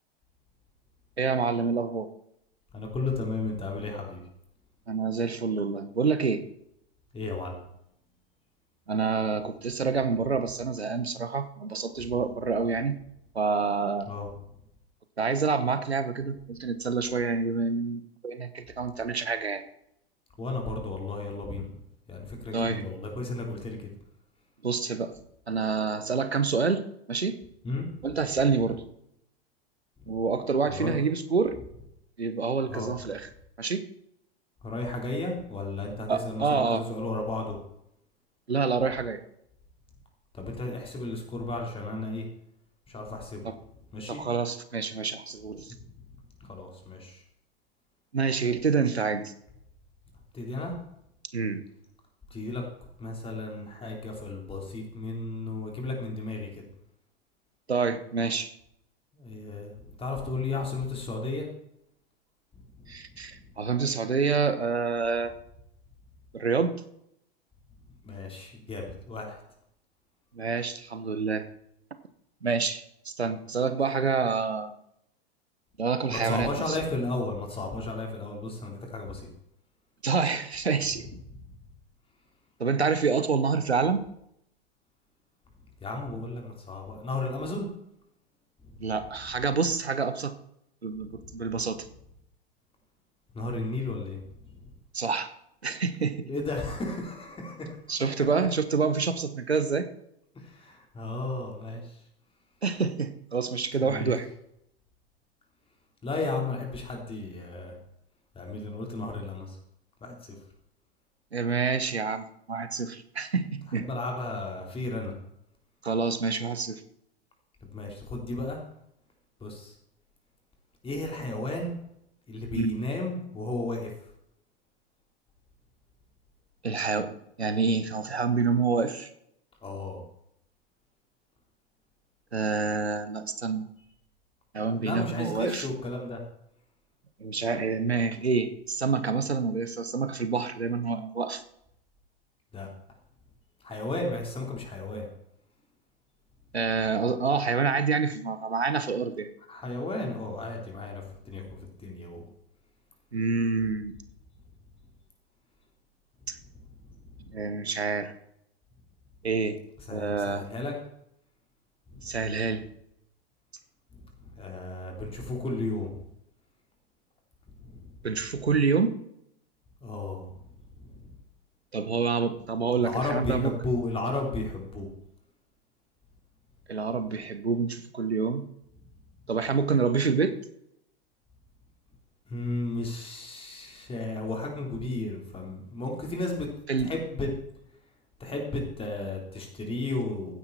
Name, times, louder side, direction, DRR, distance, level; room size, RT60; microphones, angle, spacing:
voice 1, 1.2-2.1 4.9-6.4 8.9-13.0 13.3-14.1 15.2-19.6 22.5-22.8 24.6-25.2 25.5-26.8 27.1-27.4 28.0-28.8 30.1-31.5 32.2-33.3 33.6-33.8 36.1-36.8 38.5-39.2 43.4-43.6 44.1-45.7 48.1-49.3 51.3-51.6 57.7-58.5 62.9-65.3 66.3-66.7 70.3-71.5 72.4-74.8 75.8-76.8 80.0-81.1 82.6-84.0 88.8-90.4 90.8-91.9 94.9-95.3 95.6-96.3 97.9-99.9 102.6-104.3 111.3-113.9 115.8-116.8 122.5-122.7 126.6-129.1 132.3-133.7 134.5-135.7 137.2-141.4 146.5-149.3 153.1-154.0 156.3-156.4 157.3-158.1 159.2-159.6 159.9-160.4 162.0-162.7 168.0-168.9 171.7-173.5 176.7-178.5 179.3-180.4 186.7-186.9, right 5 dB, 85° right, 11 dB, 1.2 m, -27 dB
voice 2, 2.7-4.2 7.1-7.6 14.1-14.3 20.4-21.8 22.1-23.9 27.6-27.9 30.0-30.2 30.7-30.9 32.7-32.9 34.6-37.6 40.3-42.3 42.9-43.4 43.9-44.2 45.8-45.9 46.4-47.2 50.3-50.8 52.3-52.6 53.0-56.6 59.1-61.5 62.5-62.9 63.2-63.3 68.0-69.4 76.1-79.3 85.8-87.7 91.0-91.4 93.3-94.6 96.3-97.8 100.3-102.0 103.8-104.1 106.0-107.8 108.3-109.6 110.0-110.4 113.8-115.1 117.6-118.6 119.4-119.7 120.8-121.8 122.3-123.9 129.6-130.0 134.8-136.2 142.5-142.7 143.6-145.1 149.5-152.3 156.5-156.6 157.1-157.2 159.9-160.8 161.9-162.2 163.9-166.0 167.6-167.9 169.8-170.3 170.8-171.1 172.8-174.9 182.3-186.5 186.8-187.3 188.2-190.3, left 2 dB, 15° left, 1 dB, 4.0 m, -34 dB
16.0 x 9.7 x 4.3 m, 0.75 s
figure-of-eight pair, 90°, 31 cm